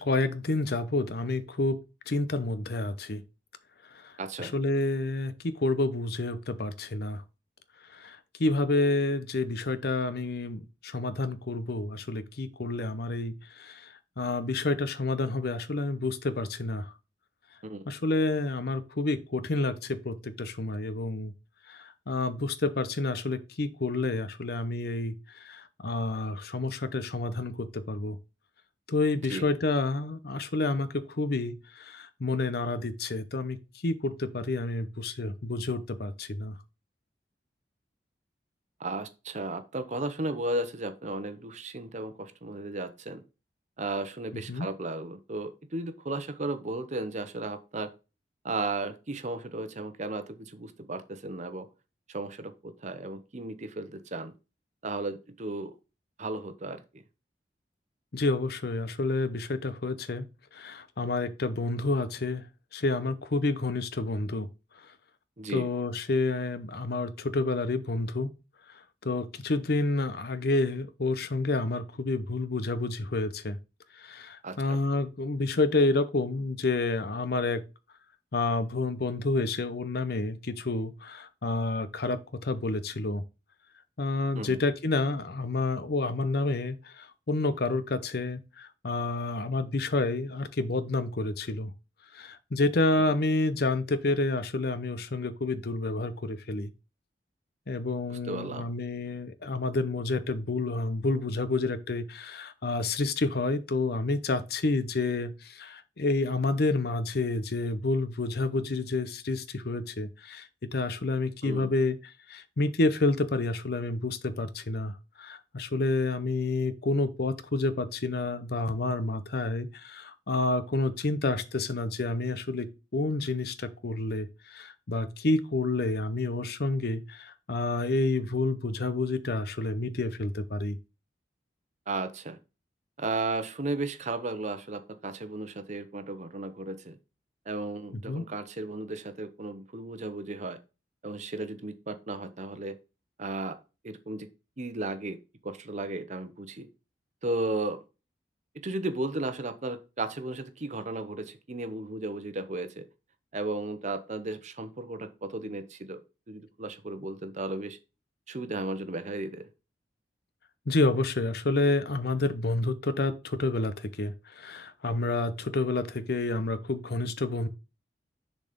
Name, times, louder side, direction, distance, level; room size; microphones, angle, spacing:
voice 1, 0.0-1.8 2.1-3.2 3.9-4.1 4.4-7.2 7.9-16.9 17.9-21.3 21.7-28.2 28.9-36.6 44.5-44.7 58.1-60.3 60.5-62.5 62.7-64.5 65.5-68.3 69.0-73.6 74.0-77.6 78.3-83.2 84.0-91.7 92.1-96.7 97.7-130.8 138.1-138.2 160.7-167.5, left 2 dB, 60° left, 0.7 m, -29 dB
voice 2, 4.2-4.5 17.6-17.8 29.3-29.5 38.8-43.2 43.8-47.9 48.4-51.7 52.1-54.3 54.8-55.7 56.2-57.0 65.4-65.7 74.4-74.8 84.3-84.6 98.1-98.7 111.4-111.7 131.9-132.4 133.0-136.9 137.5-140.6 141.0-142.8 143.2-143.6 143.8-144.3 144.6-145.2 145.4-146.7 147.2-147.8 148.5-152.8 153.3-156.0 156.3-157.8 158.3-159.5, right 2 dB, 40° right, 0.8 m, -35 dB
6.9 x 4.1 x 5.1 m
head